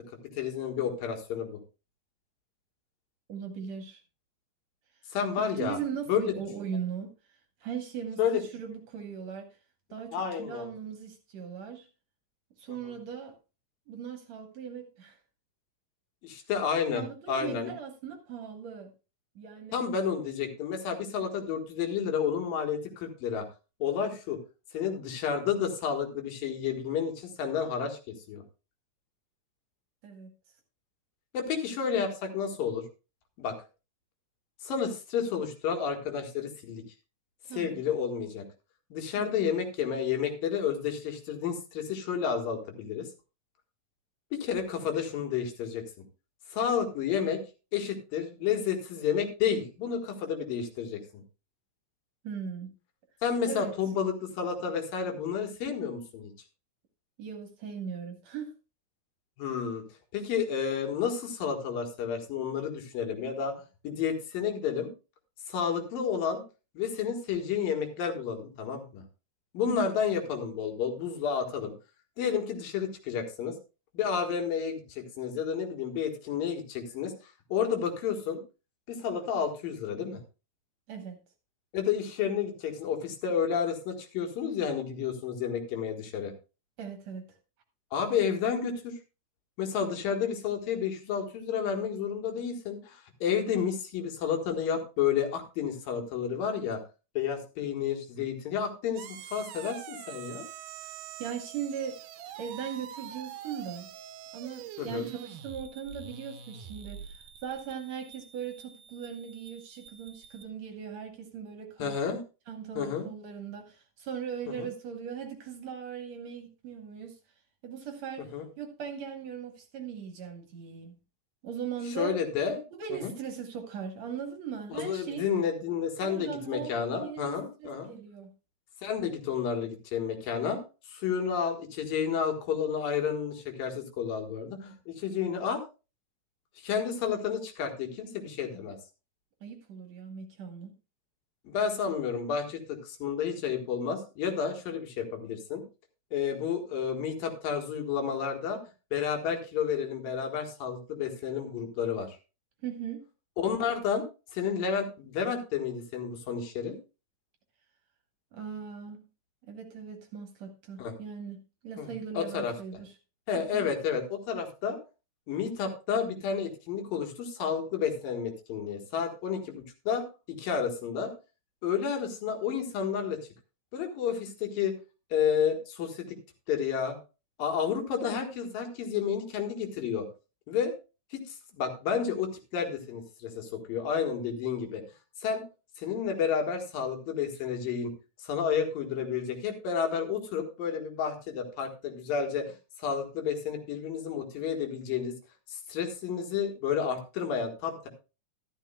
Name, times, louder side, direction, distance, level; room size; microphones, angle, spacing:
voice 1, 0.4-1.6 5.1-5.8 6.1-6.2 8.2-8.4 10.1-10.7 16.2-17.7 19.7-23.5 23.8-24.4 24.7-28.4 31.3-32.8 33.4-33.5 34.6-36.8 37.5-38.5 38.9-43.1 44.4-45.8 46.5-47.4 47.7-51.2 53.2-56.3 59.4-59.8 60.1-63.5 63.8-64.9 65.5-66.4 66.7-69.0 69.5-71.7 72.2-73.6 73.9-77.1 77.5-78.4 78.9-80.2 81.7-86.3 87.9-89.0 89.6-96.8 97.1-99.1 99.3-100.4 104.8-105.1 111.8-112.2 112.8-113.1 114.5-114.7 118.3-118.5 122.0-122.6 122.9-123.1 124.7-127.9 128.8-130.6 130.9-135.6 136.6-138.8 141.4-145.6 146.1-148.6 148.9-152.2 153.4-154.0 154.3-156.8 160.8-160.9 161.8-162.5 163.3-164.8 165.3-170.0 170.4-171.1 171.6-173.2 173.7-174.7 175.1-176.2 176.5-177.0 177.4-180.1 180.5-180.7 181.1-184.8 185.2-185.4 185.8-187.9 188.2-192.5 192.8-195.1 195.5-197.9, left 7 dB, 80° left, 3.3 m, -31 dB
voice 2, 3.3-4.0 5.6-7.1 7.6-9.5 9.9-11.9 12.6-13.4 13.9-15.2 16.9-18.9 19.4-19.9 30.0-30.3 37.5-37.8 39.2-39.5 52.2-52.7 53.5-53.7 57.2-58.5 69.6-69.9 80.9-81.2 86.8-87.3 101.2-102.0 102.4-103.9 104.3-112.0 112.5-117.2 117.6-118.3 118.6-121.0 121.4-122.2 122.7-125.4 126.0-128.3 139.4-140.7 152.6-153.0 158.3-159.0 159.4-162.9 163.5-163.7, right 7 dB, 60° right, 2.1 m, -39 dB
sound 1, 99.0-110.5, right 9 dB, 75° right, 2.2 m, -45 dB
13.0 x 12.0 x 2.3 m
omnidirectional pair, 3.9 m